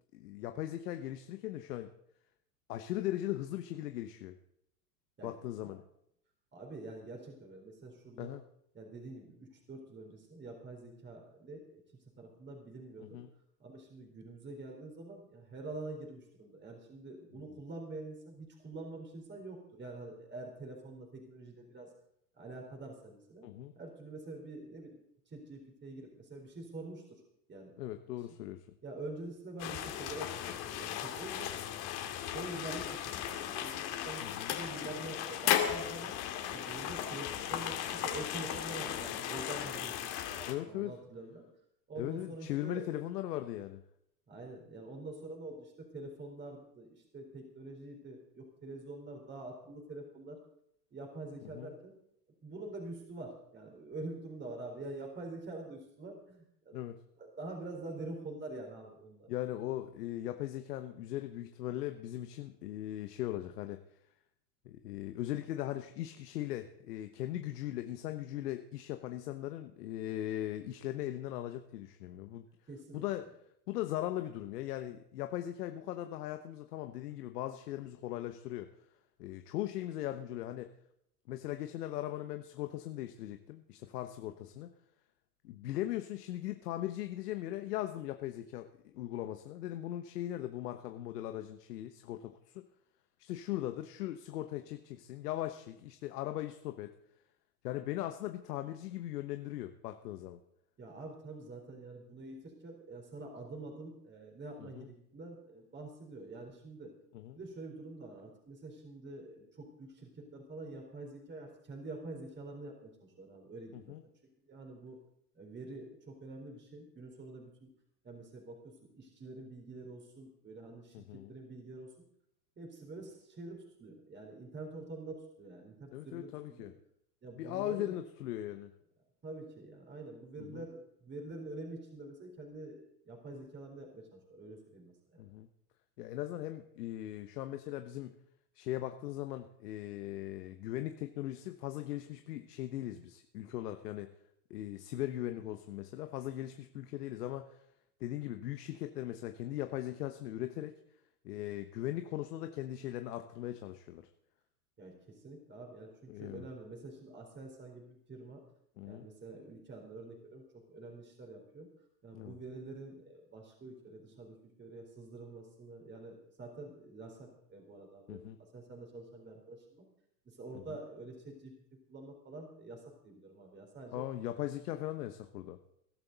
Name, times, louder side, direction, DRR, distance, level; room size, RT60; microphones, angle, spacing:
voice 1, 0.1-1.9 2.7-4.4 5.2-5.8 8.2-8.4 13.0-13.3 23.4-23.7 27.8-28.6 34.2-34.5 40.4-40.9 42.0-43.8 51.5-51.7 56.7-57.0 59.3-63.8 64.6-72.5 72.9-73.3 73.7-78.7 79.2-80.7 81.3-84.7 85.4-92.6 93.2-96.9 97.6-100.4 104.6-104.9 107.1-107.4 113.7-114.0 120.9-121.3 125.9-126.7 127.3-128.7 130.4-130.6 135.2-135.5 136.0-138.1 138.5-144.1 144.5-147.6 148.0-150.8 151.2-154.1 156.1-156.5 158.8-159.1 162.1-162.4 168.1-168.4 170.7-170.8 173.9-175.6, left 13 dB, 70° left, 7 dB, 1.1 m, -39 dB
voice 2, 6.5-8.3 8.7-11.8 12.2-13.2 13.6-21.9 22.4-23.5 23.7-25.0 25.3-27.2 27.5-27.7 28.8-31.5 32.3-36.1 36.5-41.4 41.9-42.9 44.3-50.4 50.9-51.9 52.4-56.8 57.2-59.3 72.7-73.0 100.8-106.9 107.3-113.9 114.2-115.0 115.3-117.7 118.0-121.9 122.6-126.7 127.2-128.0 129.2-135.2 154.8-158.4 158.8-161.7 162.0-168.3 168.5-169.8 170.2-171.5 171.9-174.0, right 2 dB, 20° right, 2 dB, 4.0 m, -46 dB
sound 1, 29.6-40.5, left 11 dB, 50° left, 2.6 m, -36 dB
21.0 x 12.5 x 4.0 m, 0.74 s
hypercardioid pair, 100°, 49 cm